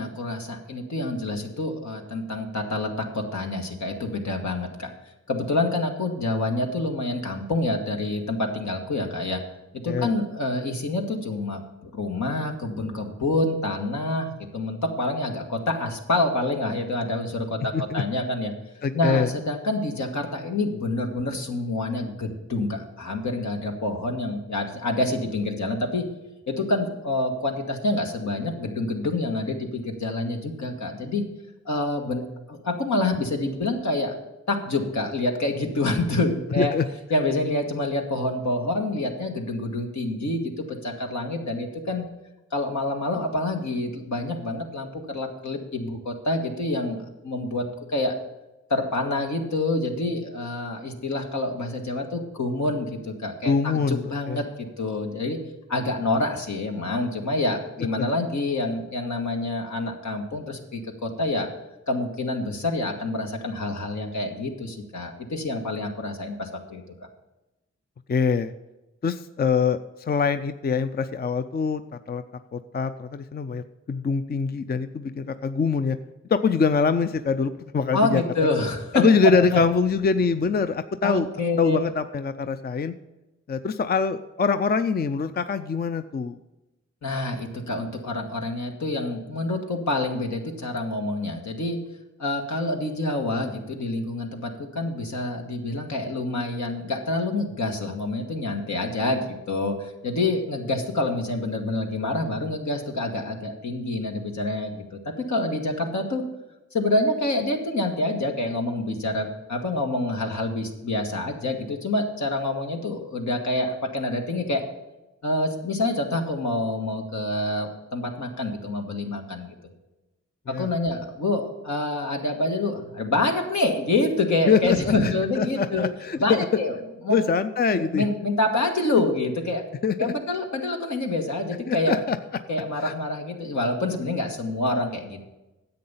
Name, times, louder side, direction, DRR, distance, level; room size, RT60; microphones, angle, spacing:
voice 1, 0.0-4.9 5.3-9.4 9.7-18.5 18.9-26.1 26.5-31.2 31.6-34.1 34.5-36.7 37.1-42.1 42.5-48.1 48.7-55.4 55.7-61.5 61.9-66.8 77.9-79.6 81.0-81.8 87.0-91.8 92.2-106.2 106.7-114.6 115.2-119.5 120.5-125.9 126.1-126.8 127.0-127.2 127.7-129.6 130.0-132.0 132.5-135.2, left 2 dB, 75° left, 3 dB, 1.6 m, -27 dB
voice 2, 18.8-19.3 36.6-36.8 53.4-54.4 68.1-68.5 69.0-69.8 70.1-71.8 72.1-72.2 72.5-73.6 73.9-76.0 76.3-78.2 78.9-81.3 81.6-82.9 83.5-86.4 120.5-120.7 124.5-124.8 125.0-125.1 125.4-126.4 127.1-128.1 129.8-130.1 131.7-132.2 132.8-132.9, left 5 dB, 35° left, 11 dB, 0.4 m, -24 dB
10.5 x 7.8 x 5.6 m, 1.0 s
cardioid pair, 65°, 29 cm